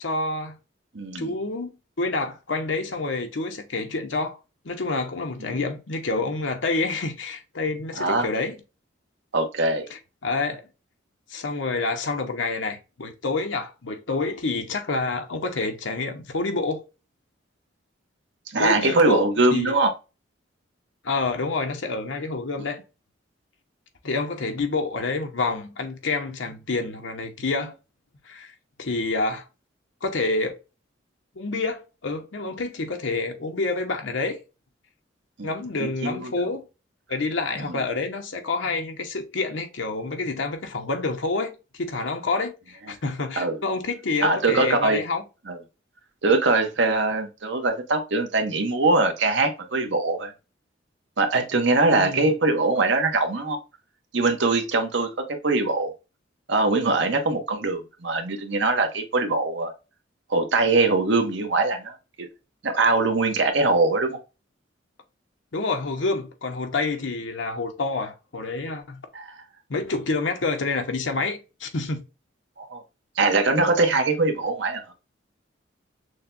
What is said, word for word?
cho Ừm. chú chú ấy đạp quanh đấy, xong rồi chú ấy sẽ kể chuyện cho. Nói chung là cũng là một trải nghiệm như kiểu ông là Tây ấy, Tây nó sẽ thích kiểu À, đấy. OK. Đấy, xong rồi là xong được một ngày này, buổi tối nhỉ, buổi tối thì chắc là ông có thể trải nghiệm phố đi bộ. Phố À, cái phố đi đi bộ Hồ bộ Gươm, đúng thì hông? ờ đúng rồi, nó sẽ ở ngay cái hồ Gươm đấy. Thì ông có thể đi bộ ở đấy một vòng, ăn kem Tràng Tiền hoặc là này kia. Thì à, có thể uống bia. Ừ, nếu mà ông thích thì có thể uống bia với bạn ở đấy, ngắm Ừm, chill đường chill ngắm cũng được. phố, rồi đi lại, hoặc là Ừm, ở đấy nó sẽ có hay những cái sự kiện ấy, kiểu mấy cái gì ta, mấy cái phỏng vấn đường phố ấy, thi thoảng nó cũng có đấy. ừ, Nếu ông thích thì ông à, có tui có thể vào đấy coi, hóng. ừ, tui có coi ph tui có coi TikTok, kiểu, người ta nhảy múa rồi ca hát ngoài phố đi bộ thôi. Mà, ê, tui nghe nói là cái Ừm, phố đi bộ ở ngoài đó nó rộng lắm hông? Như bên tui trong tui có cái phố đi bộ, ờ, Nguyễn Huệ nó có một con đường mà hình như tui nghe nói là cái phố đi bộ, ờ, Hồ Tây hay Hồ Gươm gì ở ngoải là nó, kiểu, nó bao luôn nguyên cả cái hồ đó, đúng hông? đúng rồi, Hồ Gươm, còn Hồ Tây thì là hồ to rồi, hồ đấy, a, mấy chục ki lô mét cơ, cho nên là phải đi xe máy. Ồ, à, là có nó có tới hai cái phố đi bộ ở ngoải lận hả?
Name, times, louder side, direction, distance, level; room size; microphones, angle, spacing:
voice 1, 0.0-0.6 1.2-4.4 4.6-8.6 9.9-10.7 11.3-16.8 18.6-19.7 21.0-22.8 24.0-27.8 28.2-28.5 28.8-29.4 30.0-30.6 31.4-34.4 35.4-36.6 37.1-45.2 51.9-52.3 65.5-69.0 69.7-72.0, left 3 dB, 75° left, 0.8 m, -28 dB
voice 2, 0.9-1.3 5.5-5.6 8.0-8.2 9.3-9.9 18.5-19.9 35.4-35.5 35.8-36.3 37.6-37.8 43.4-43.6 44.2-45.0 45.5-45.6 46.2-50.3 51.2-53.6 54.1-55.1 55.4-55.9 56.5-59.7 60.3-62.3 62.6-64.2 69.1-69.4 72.6-72.8 73.2-74.8, right 3 dB, 70° right, 0.9 m, -22 dB
6.3 x 2.2 x 2.5 m
head